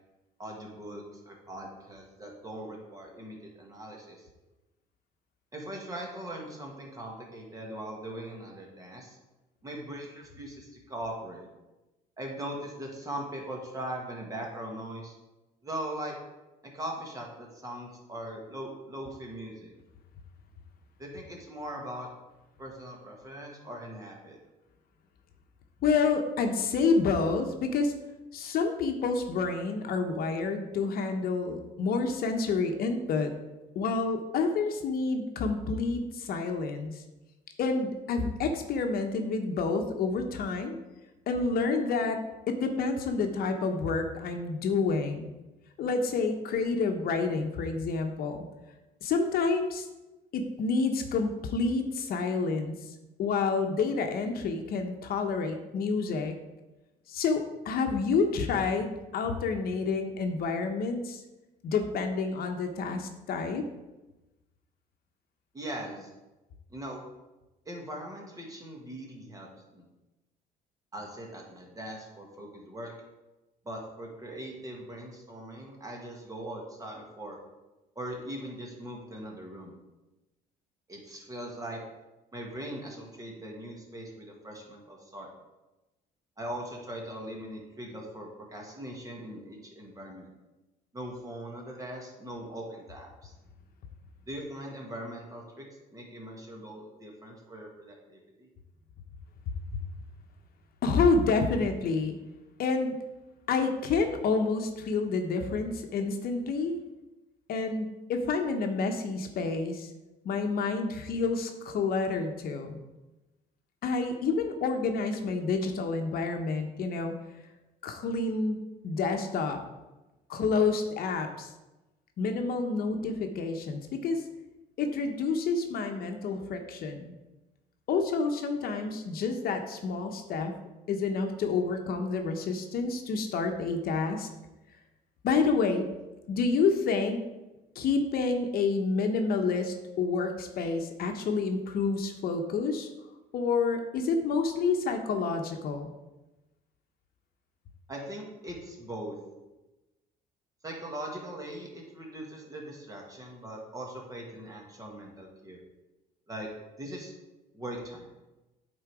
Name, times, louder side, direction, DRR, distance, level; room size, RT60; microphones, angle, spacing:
voice 1, 0.4-4.2 5.5-9.2 9.6-11.5 12.2-15.2 15.6-16.1 16.7-19.7 21.0-22.1 22.6-24.4 65.5-66.1 66.7-67.0 67.6-69.5 69.7-69.9 70.9-72.9 73.6-77.4 77.9-79.7 80.9-81.8 82.3-85.3 86.4-90.3 90.9-93.3 94.3-95.6 95.9-98.5 147.9-149.2 150.6-155.6 156.3-156.5 156.8-157.1 157.5-158.1, right 1 dB, 20° right, 0 dB, 1.8 m, -40 dB
voice 2, 25.8-27.9 28.3-33.3 33.7-37.0 37.6-40.8 41.3-42.2 42.5-45.3 45.8-48.4 49.0-49.9 50.3-52.8 53.2-56.3 57.1-61.2 61.6-63.6 100.8-102.2 102.6-102.9 103.5-106.8 107.5-109.9 110.2-112.8 113.8-117.1 117.8-119.6 120.3-121.5 122.2-124.2 124.8-127.1 127.9-130.5 130.9-134.3 135.2-135.9 136.3-137.2 137.8-142.9 143.3-145.9, left 4 dB, 60° left, 5 dB, 0.9 m, -29 dB
8.8 x 3.8 x 4.8 m, 1.1 s
cardioid pair, 110°, 17 cm